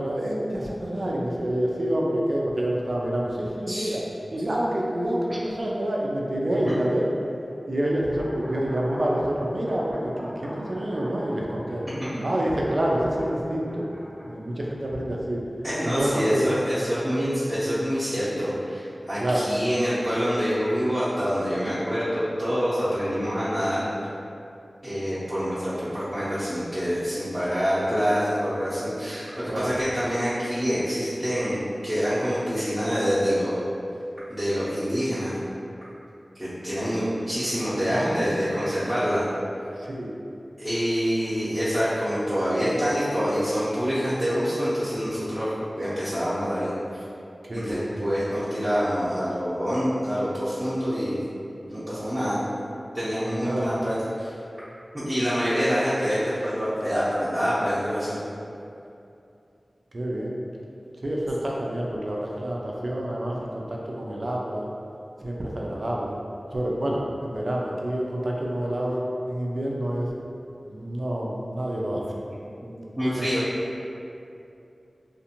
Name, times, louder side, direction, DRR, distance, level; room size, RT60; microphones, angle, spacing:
voice 1, 0.0-4.0 4.3-7.1 7.7-11.8 12.2-13.9 14.3-15.4 15.8-16.4 19.2-19.5 29.5-29.7 37.9-38.2 38.5-38.6 39.8-40.1 47.5-48.1 53.4-53.7 59.9-60.4 61.0-64.7 65.2-66.2 66.5-70.1 70.7-72.0 73.2-73.3, right 1 dB, 60° right, -3 dB, 0.4 m, -27 dB
sound 1, 8.2-14.2, equal, 15° left, 0.6 m, -41 dB
voice 2, 15.6-23.9 24.8-33.6 34.3-35.3 36.4-39.2 40.6-47.0 47.5-51.2 51.7-52.4 52.9-54.3 54.9-58.2 72.6-72.7 73.0-73.4, equal, 25° right, -15 dB, 0.8 m, -26 dB
2.5 x 2.4 x 2.8 m, 2.7 s
wide cardioid pair, 45°, 0 cm